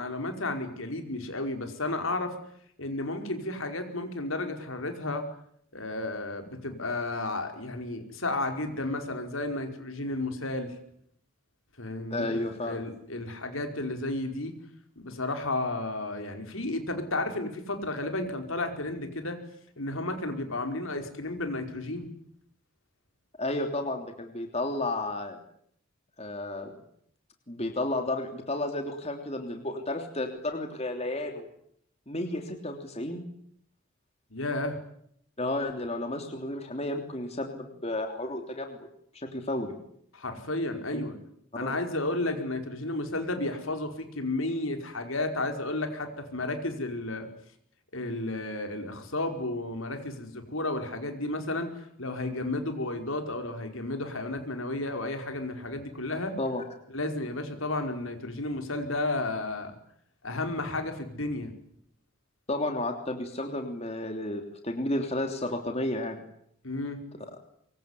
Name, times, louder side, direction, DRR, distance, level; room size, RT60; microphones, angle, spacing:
voice 1, 0.0-2.4 2.8-5.3 5.7-10.8 11.8-14.5 15.0-19.4 19.8-22.1 34.3-34.8 40.1-41.2 41.5-47.3 47.9-56.4 56.9-59.7 60.2-61.5 66.6-67.0, left 2 dB, 75° left, 5 dB, 5.0 m, -32 dB
voice 2, 12.1-12.8 23.4-25.4 26.2-26.7 27.5-31.5 32.1-33.2 35.4-38.9 39.1-39.7 40.9-41.0 41.6-41.8 56.4-56.6 62.5-66.2, left 1 dB, 30° left, 4 dB, 3.2 m, -32 dB
25.0 x 23.0 x 9.9 m, 0.70 s
head